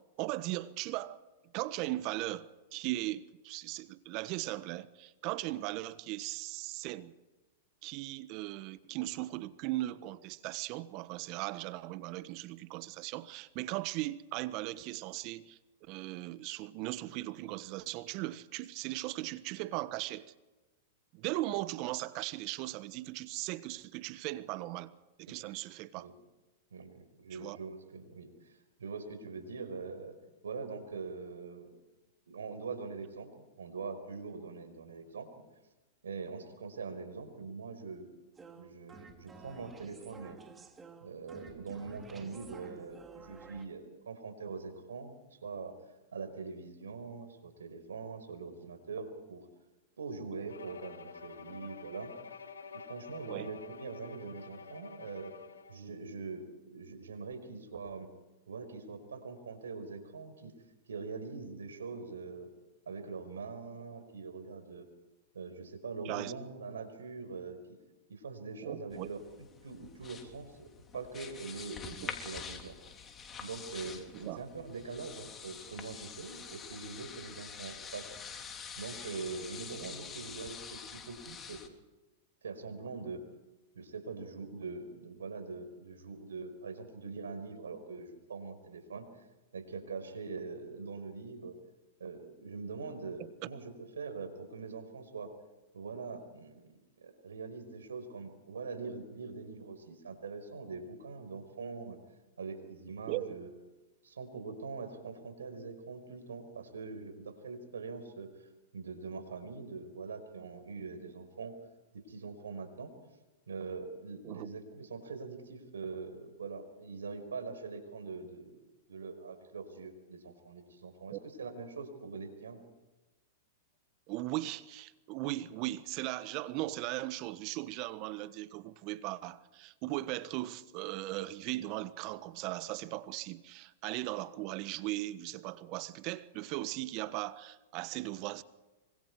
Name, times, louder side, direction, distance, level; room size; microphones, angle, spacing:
voice 1, 0.2-1.2 1.5-7.1 7.8-15.6 15.9-20.3 21.1-26.1 27.3-27.6 50.4-50.5 53.3-53.5 66.0-66.3 68.6-69.1 72.0-72.1 74.2-74.4 93.2-93.3 103.1-103.4 114.2-114.5 121.1-121.2 124.1-138.4, right 17 dB, 45° right, 1.3 m, -38 dB
voice 2, 26.7-30.1 30.4-31.8 32.3-35.3 36.0-38.1 38.5-40.4 41.0-45.8 46.1-49.4 50.0-52.1 52.7-55.3 55.7-58.1 58.5-60.5 60.9-62.5 62.8-64.9 65.3-67.8 68.1-69.2 69.6-72.7 73.4-78.2 78.8-81.6 82.4-83.2 83.7-89.1 89.5-91.5 92.0-95.3 95.7-96.6 97.0-102.0 102.4-103.5 104.0-111.6 111.9-112.9 113.5-118.6 118.9-122.6, right 4 dB, 85° right, 5.0 m, -43 dB
sound 1, 38.4-43.7, right 4 dB, 15° right, 2.7 m, -52 dB
Bowed string instrument, 50.5-55.8, left 5 dB, 90° left, 2.3 m, -49 dB
sound 2, 68.9-81.7, left 6 dB, 25° left, 3.2 m, -46 dB
25.5 x 25.0 x 4.8 m
hypercardioid pair, 115°, 0 cm